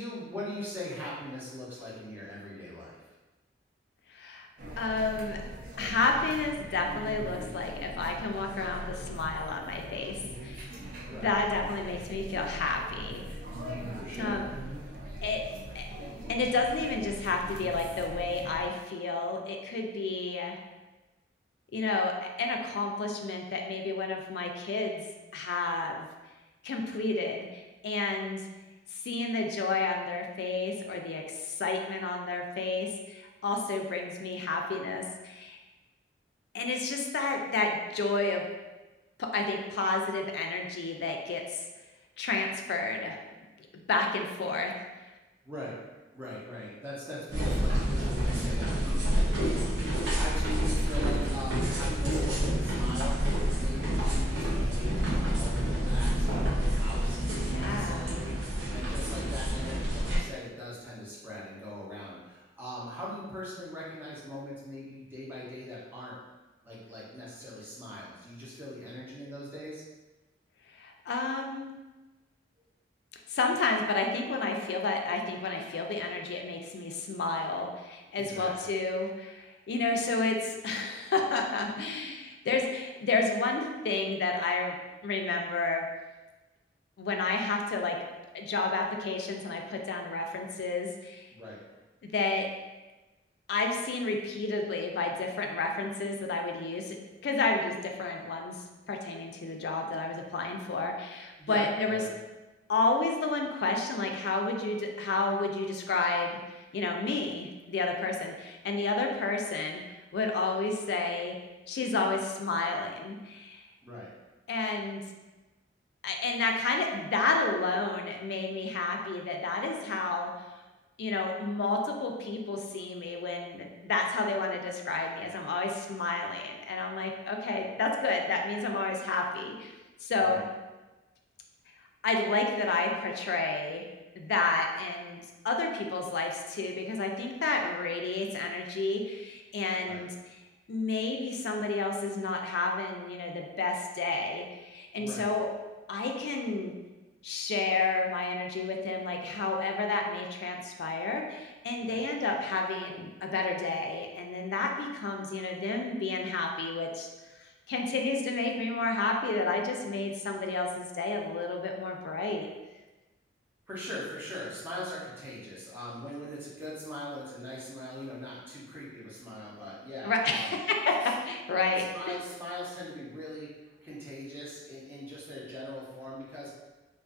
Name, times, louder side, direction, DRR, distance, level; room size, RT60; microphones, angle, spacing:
voice 1, 0.0-3.1 11.0-11.3 13.9-14.4 45.4-45.8 46.1-49.0 49.8-66.1 66.6-69.8 78.2-78.7 91.3-91.6 101.4-102.1 113.8-114.1 130.2-130.4 139.8-140.0 145.0-145.3 151.8-152.0 163.7-170.6 171.7-173.5 173.8-176.5, left 1 dB, 10° right, -7 dB, 0.7 m, -41 dB
voice 2, 4.1-4.5 4.8-5.4 5.8-10.2 10.4-10.8 11.2-13.2 14.2-14.5 15.2-15.4 15.7-15.8 16.3-20.6 21.7-25.0 25.3-26.1 26.6-28.5 28.9-35.6 36.5-38.4 39.2-41.6 42.2-43.2 43.9-44.7 57.5-58.1 70.7-71.7 73.3-84.8 85.0-85.9 87.0-88.0 88.3-91.3 92.0-92.5 93.5-97.0 97.2-98.6 98.9-102.0 102.7-109.8 110.1-111.3 111.7-113.6 114.5-115.0 116.0-120.3 121.0-129.7 130.0-130.4 132.0-133.8 134.2-140.1 140.7-145.5 145.9-146.7 147.2-157.1 157.7-162.5 170.0-172.2, left 3 dB, 65° left, 3 dB, 0.3 m, -31 dB
sound 1, 4.6-18.7, right 1 dB, 50° right, 0.4 m, -41 dB
sound 2, 47.3-60.2, equal, 85° right, 0.7 m, -28 dB
2.5 x 2.4 x 2.4 m, 1.1 s
head